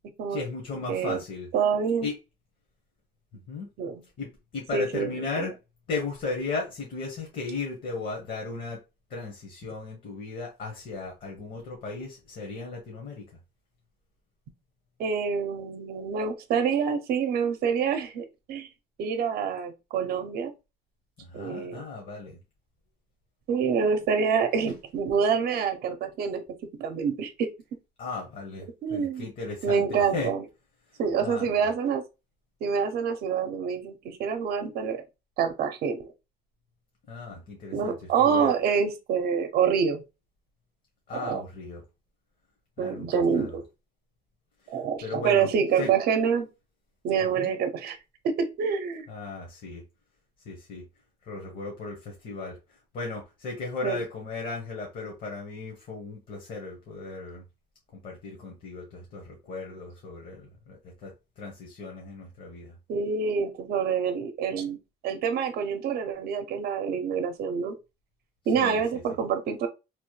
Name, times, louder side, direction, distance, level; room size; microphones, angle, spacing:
voice 1, 0.3-1.5 2.0-2.2 3.5-3.7 4.2-5.5 5.9-8.8 9.1-13.2 21.2-22.4 28.0-30.3 30.9-31.5 37.1-38.7 41.1-41.8 42.8-43.6 44.6-45.5 45.8-45.9 47.4-47.5 49.1-49.8 50.4-50.8 51.2-57.4 57.9-62.8 68.5-69.2, left 4 dB, 55° left, 1.0 m, -36 dB
voice 2, 0.9-1.2 1.5-2.1 3.8-4.0 4.7-5.5 15.0-18.7 19.0-20.5 21.3-21.8 23.5-26.4 26.8-27.5 28.8-29.3 29.6-30.4 31.0-32.0 32.6-35.0 35.4-36.0 37.7-40.0 41.2-41.4 42.8-43.6 44.7-46.5 47.0-48.0 48.2-49.1 53.8-54.0 62.9-64.8 65.0-67.7 68.5-69.7, right 6 dB, 65° right, 0.7 m, -26 dB
3.1 x 2.1 x 3.0 m
cardioid pair, 110°, 17 cm